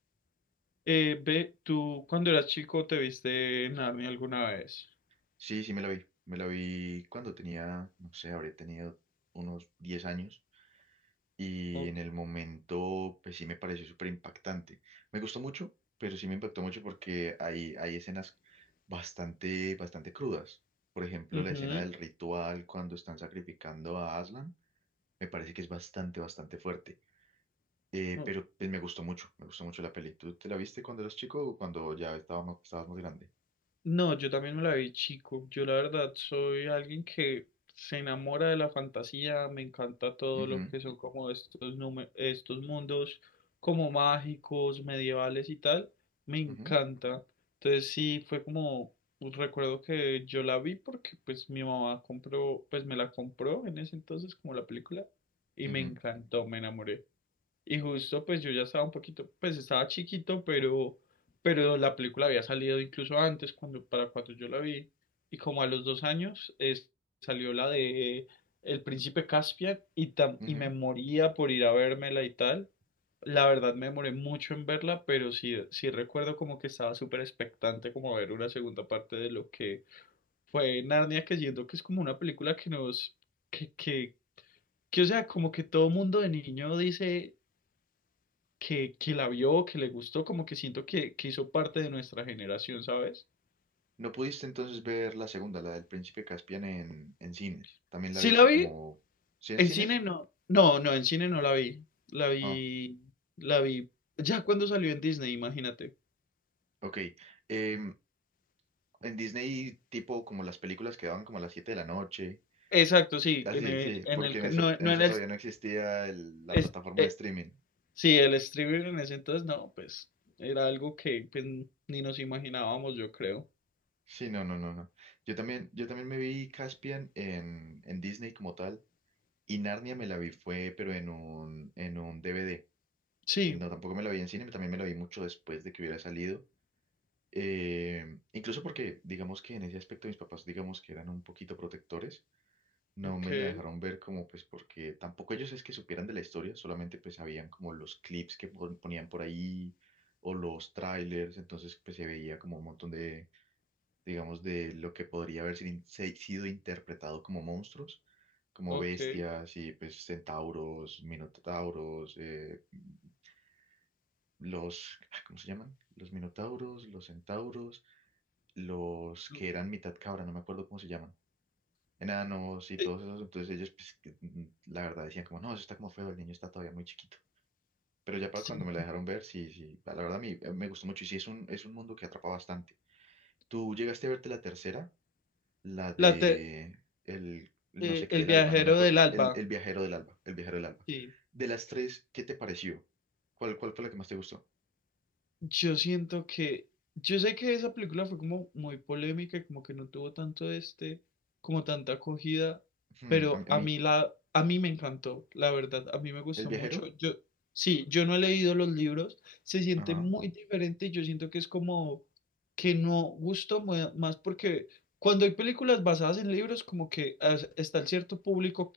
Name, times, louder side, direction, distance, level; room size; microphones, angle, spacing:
voice 1, 0.9-4.9 11.7-11.9 21.3-21.8 28.2-28.3 33.8-37.4 37.8-43.2 43.6-45.9 46.3-47.2 47.6-48.9 49.2-55.0 55.6-57.0 57.7-60.9 61.4-64.8 65.4-66.8 67.3-68.2 68.6-72.6 73.2-80.0 80.5-83.1 83.5-84.1 84.9-87.3 88.6-93.1 98.1-98.7 99.6-100.2 100.5-101.8 102.1-102.9 103.4-103.9 104.2-105.9 112.7-115.2 116.5-116.7 117.0-117.1 118.0-120.0 120.4-123.4 133.3-133.6 143.0-143.6 158.7-159.2 169.3-169.4 172.8-172.9 186.0-186.4 187.8-189.3 190.9-191.1 195.4-196.6 197.0-201.0 201.4-202.6 203.1-204.1 204.3-206.7 207.0-207.1 207.6-212.0 212.6-214.6 215.0-218.7, left 4 dB, 50° left, 0.4 m, -31 dB
voice 2, 5.4-8.9 9.3-10.8 11.4-15.7 16.0-20.6 21.0-24.5 25.2-26.9 27.9-33.3 40.3-40.7 46.5-46.7 55.7-56.0 70.4-70.7 94.0-97.6 97.9-98.9 99.4-99.9 102.4-102.6 106.8-107.9 109.0-112.4 112.6-112.7 113.5-116.6 116.8-117.5 124.1-128.8 129.5-132.6 133.5-136.4 137.3-142.2 143.0-149.7 150.2-153.2 154.1-158.0 158.6-163.3 164.4-167.8 168.6-171.1 172.0-177.1 178.1-182.6 182.9-184.9 185.6-186.7 187.1-187.5 187.7-188.9 189.1-192.8 193.4-194.4 203.0-203.7 206.4-206.8 209.8-210.1, right 2 dB, 35° right, 0.6 m, -39 dB
5.0 x 3.9 x 2.3 m
head